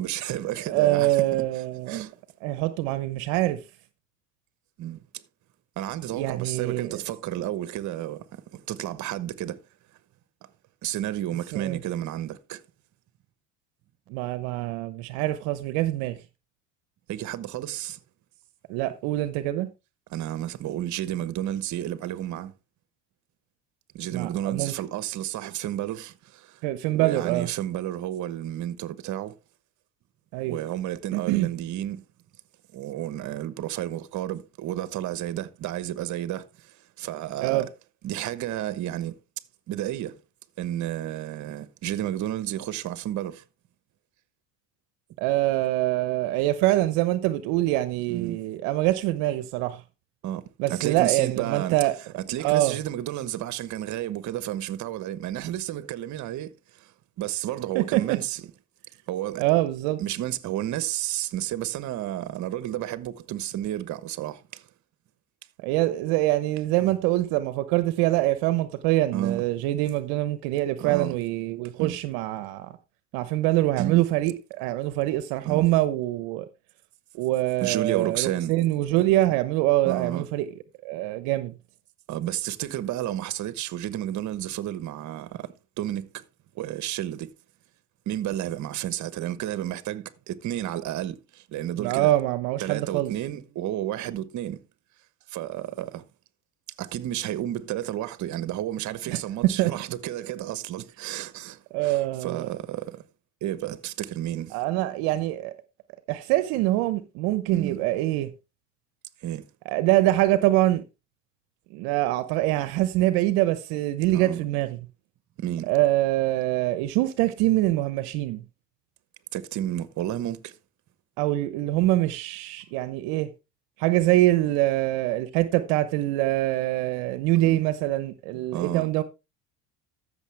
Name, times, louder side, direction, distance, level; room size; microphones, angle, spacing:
voice 1, 0.0-1.3 1.9-2.2 4.8-5.0 5.8-9.6 10.8-12.6 17.1-18.0 20.1-22.5 23.9-26.6 26.9-29.4 30.5-32.0 32.7-37.7 38.0-39.2 39.7-40.2 40.6-43.4 48.1-48.4 50.2-50.4 50.7-51.8 52.1-56.9 57.2-58.4 59.1-59.5 60.0-64.7 66.8-67.0 69.1-69.4 70.8-71.1 71.8-72.0 73.8-74.0 75.4-75.6 77.6-78.5 79.8-80.3 82.1-86.2 86.5-87.3 88.1-92.1 92.6-94.6 95.3-96.0 96.8-103.0 103.4-104.6 107.5-107.8 109.2-109.4 114.1-114.5 115.4-115.7 119.3-120.6 127.3-127.6 128.5-128.9, right 12 dB, 50° right, 1.2 m, -31 dB
voice 2, 0.7-2.0 2.4-3.6 6.1-7.0 11.5-11.8 14.1-16.2 18.7-19.7 24.1-24.7 26.6-27.5 30.3-30.5 31.1-31.5 37.4-37.7 45.2-49.8 50.6-52.0 52.4-52.7 57.7-58.2 59.4-60.0 65.6-72.7 73.1-76.4 77.1-80.5 80.8-81.5 91.8-93.1 99.1-99.7 101.7-102.5 104.5-105.5 106.1-108.3 109.7-110.8 111.7-114.8 115.7-118.4 121.2-123.3 123.8-129.0, right 16 dB, 70° right, 1.0 m, -24 dB
13.5 x 6.8 x 3.4 m
supercardioid pair, 90°, 37 cm